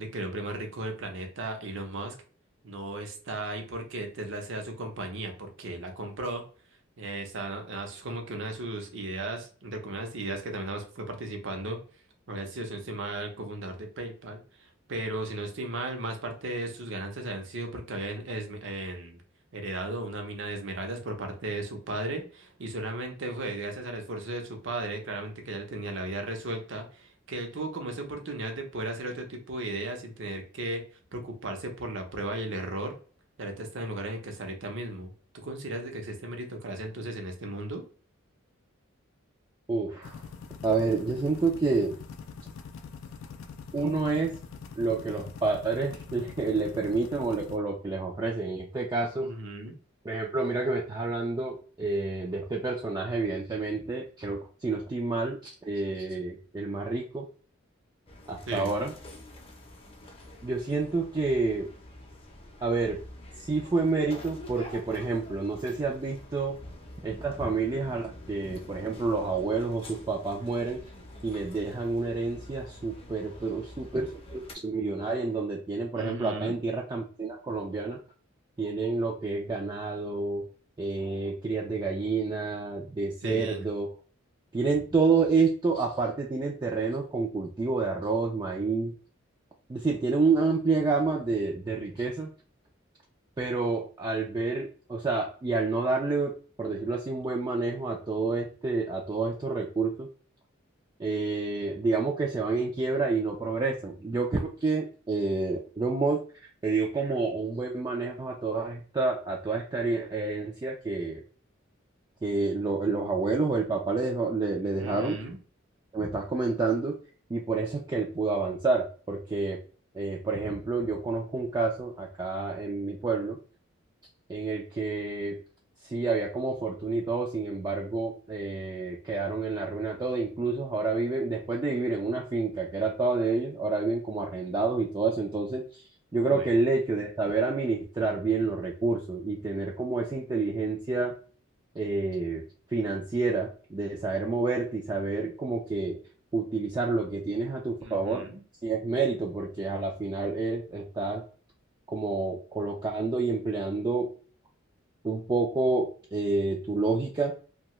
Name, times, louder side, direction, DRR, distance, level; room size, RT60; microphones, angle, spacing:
voice 1, 0.0-2.1 2.6-6.4 7.0-11.8 12.3-19.2 19.5-30.8 31.1-32.9 33.4-35.1 35.4-37.8 49.2-49.8 58.5-58.7 76.0-76.6 83.2-83.7 114.8-115.4 136.1-136.5 147.8-148.4, right 2 dB, 65° right, 4 dB, 0.7 m, -35 dB
voice 2, 39.7-40.2 40.6-41.9 43.7-44.3 44.8-49.3 50.0-57.3 58.3-58.9 60.4-61.7 62.6-63.0 63.4-66.6 67.0-70.8 71.2-78.0 78.6-80.4 80.8-83.9 84.5-88.9 89.7-92.3 93.4-100.1 101.0-106.2 106.6-111.2 112.2-115.2 115.9-117.0 117.3-119.6 119.9-123.4 124.3-125.4 125.8-135.8 136.1-141.1 141.8-142.4 142.7-146.0 146.3-148.3 148.6-151.2 151.9-154.1 155.0-157.3, right 3 dB, 20° right, -1 dB, 0.3 m, -29 dB
sound 1, 40.0-47.6, left 5 dB, 80° left, 0.4 m, -44 dB
sound 2, 58.1-74.5, left 1 dB, 30° left, 0.6 m, -47 dB
2.7 x 2.3 x 2.9 m, 0.40 s
head